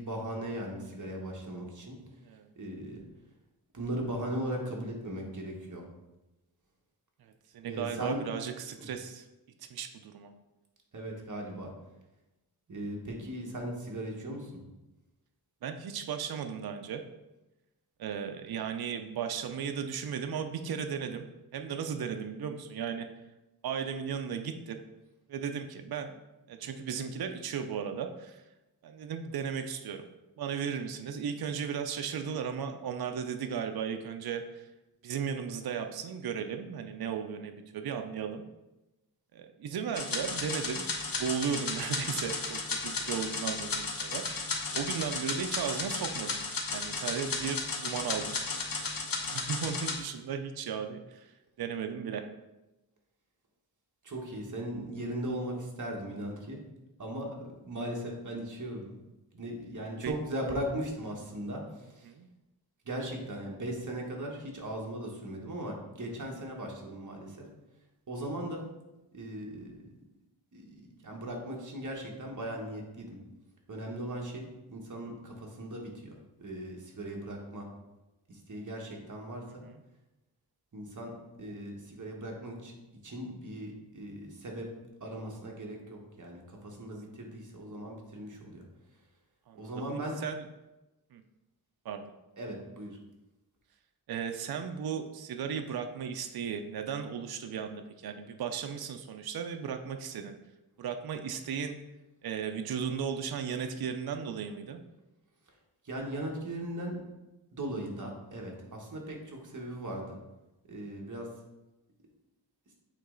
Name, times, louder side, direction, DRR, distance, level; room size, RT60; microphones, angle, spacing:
voice 1, 0.0-2.0 2.5-3.0 3.7-5.8 7.6-8.2 8.8-8.9 10.9-11.7 12.7-14.5 54.0-56.6 57.0-57.3 57.6-58.9 59.3-62.1 62.8-67.5 68.1-68.6 69.1-69.8 70.5-73.2 73.7-76.1 76.4-77.7 78.3-79.7 80.7-81.1 81.4-82.7 83.0-84.7 85.0-88.6 89.5-90.2 92.4-93.0 105.8-107.0 107.5-110.1 110.7-111.3, right 1 dB, 50° right, 0 dB, 1.4 m, -38 dB
voice 2, 7.2-9.3 9.6-10.3 15.6-17.0 18.0-21.3 21.5-23.1 23.6-24.8 25.3-26.2 26.5-28.4 28.8-30.0 30.4-34.7 35.0-38.4 39.3-40.8 41.2-46.4 46.7-48.4 49.3-51.3 51.6-52.3 60.0-60.1 62.0-62.3 79.6-79.7 89.5-89.8 90.2-90.4 91.1-91.2 91.8-92.0 94.1-100.3 100.8-101.8 102.2-104.8, right 7 dB, 65° right, 6 dB, 0.5 m, -36 dB
sound 1, 39.9-49.9, left 3 dB, 60° left, 1.0 m, -34 dB
8.4 x 3.1 x 3.8 m, 1.0 s
wide cardioid pair, 100°, 39 cm